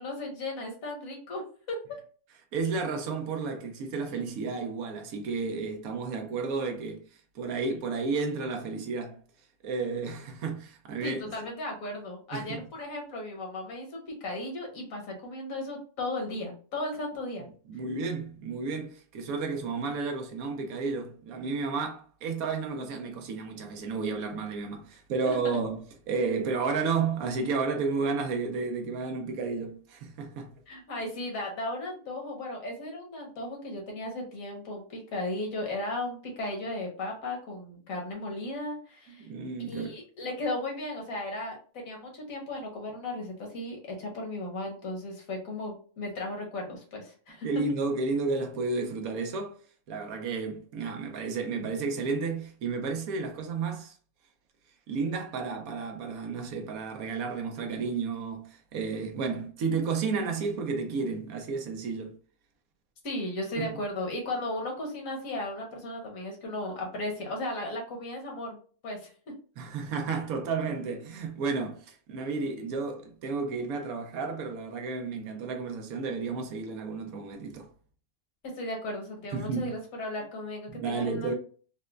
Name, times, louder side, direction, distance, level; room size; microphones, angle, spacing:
voice 1, 0.0-1.4 1.7-1.8 11.0-17.5 25.3-25.4 30.7-39.3 39.7-47.5 63.0-68.6 68.8-69.1 78.5-81.3, left 1 dB, 70° left, 1.4 m, -35 dB
voice 2, 2.5-7.0 7.3-9.2 9.6-11.3 12.3-12.6 17.7-30.5 39.1-39.9 47.4-49.6 49.9-53.9 54.9-62.1 63.6-63.8 69.6-77.7 79.3-79.8 80.7-81.3, right 4 dB, 85° right, 1.1 m, -32 dB
4.0 x 2.1 x 2.3 m
omnidirectional pair, 1.5 m